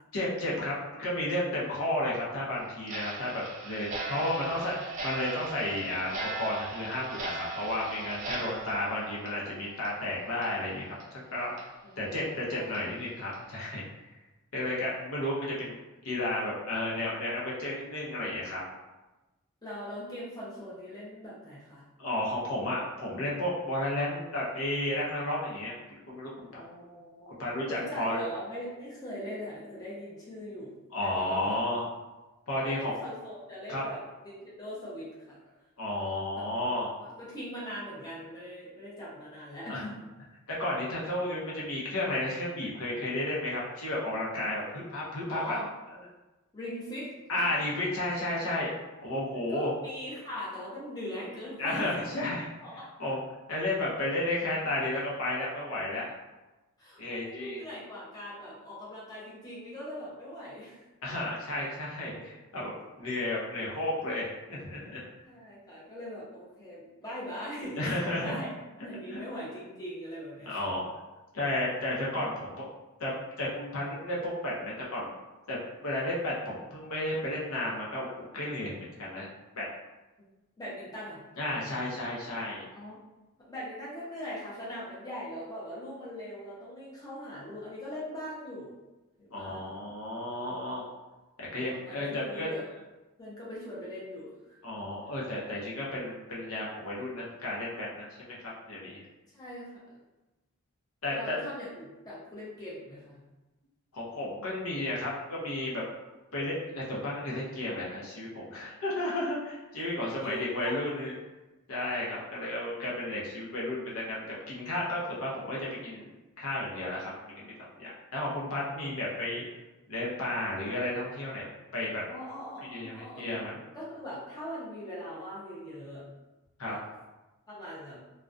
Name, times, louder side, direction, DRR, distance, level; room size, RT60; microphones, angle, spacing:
voice 1, 0.1-4.8 5.0-11.5 12.0-13.8 14.5-15.7 16.0-18.6 22.0-26.6 27.4-28.2 30.9-31.8 32.5-32.9 33.7-33.8 35.8-36.9 39.7-39.8 40.5-45.6 47.3-48.7 49.0-49.7 51.6-52.5 53.0-53.2 53.5-56.1 57.0-57.6 61.0-62.7 63.0-65.1 67.8-68.4 69.1-69.2 70.5-70.8 71.3-72.6 73.0-75.1 75.5-79.3 79.5-79.7 81.4-82.6 89.3-90.8 91.4-92.5 94.6-99.0 101.0-101.4 103.9-105.8 106.3-111.1 111.7-116.1 116.4-119.4 119.9-122.0 122.6-123.6 126.6-126.7, left 1 dB, 75° left, -5 dB, 0.6 m, -33 dB
Clock, 2.8-10.1 10.4-10.5 11.0-11.1 11.6-11.7 12.2-12.3 12.7-12.8 13.3-13.5, right 3 dB, 35° right, 0.3 m, -38 dB
voice 2, 12.0-12.8 19.6-21.8 26.6-30.7 31.0-31.6 32.6-35.4 36.4-36.5 37.0-40.0 45.3-45.7 46.5-47.1 47.4-47.5 49.5-52.3 52.6-52.9 56.8-60.8 62.1-62.3 65.2-68.5 68.8-70.6 80.6-81.2 82.7-83.0 83.5-88.7 89.2-89.8 91.6-92.6 93.2-94.6 99.3-99.7 101.1-103.1 110.2-110.8 122.1-123.4 123.7-126.0 126.6-126.8 127.5-128.0, equal, 15° left, -8 dB, 0.6 m, -41 dB
2.3 x 2.1 x 2.4 m, 1.1 s
head